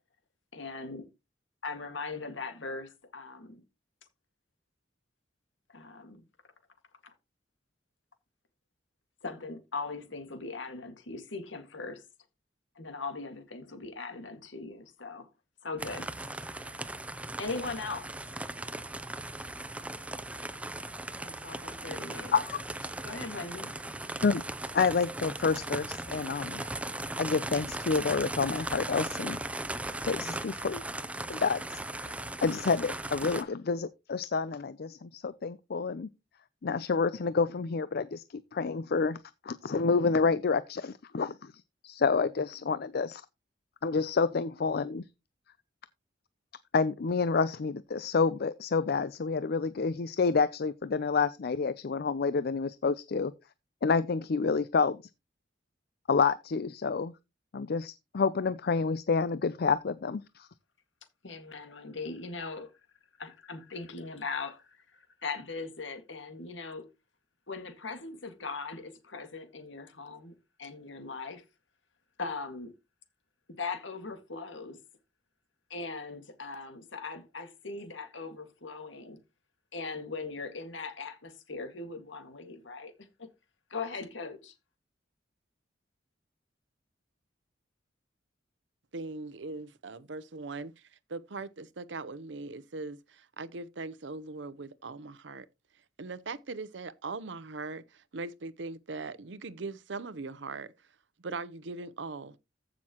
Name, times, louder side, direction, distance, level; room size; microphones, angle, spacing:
voice 1, 0.5-1.1 1.6-3.6 5.7-6.2 7.0-7.1 9.2-12.0 12.8-15.3 15.6-16.1 16.6-16.8 17.4-18.2 21.2-22.3 23.0-23.7 61.2-62.7 63.2-66.8 67.5-70.3 70.6-71.4 72.2-72.7 73.6-74.8 75.7-79.2 79.7-82.9 83.2-83.3 83.7-84.5, left 4 dB, 85° left, 1.9 m, -40 dB
sound 1, 15.8-33.4, right 2 dB, 5° right, 0.5 m, -38 dB
voice 2, 24.7-26.6 27.2-29.4 30.0-30.8 31.3-31.6 32.0-32.1 32.4-36.1 36.6-39.2 39.4-41.5 41.8-43.2 43.8-45.0 46.7-53.3 53.8-55.0 56.1-57.1 57.5-60.5, left 4 dB, 55° left, 0.5 m, -28 dB
voice 3, 88.9-90.8 91.1-95.5 96.0-100.7 101.2-102.4, right 3 dB, 70° right, 0.7 m, -40 dB
14.5 x 6.2 x 3.0 m
head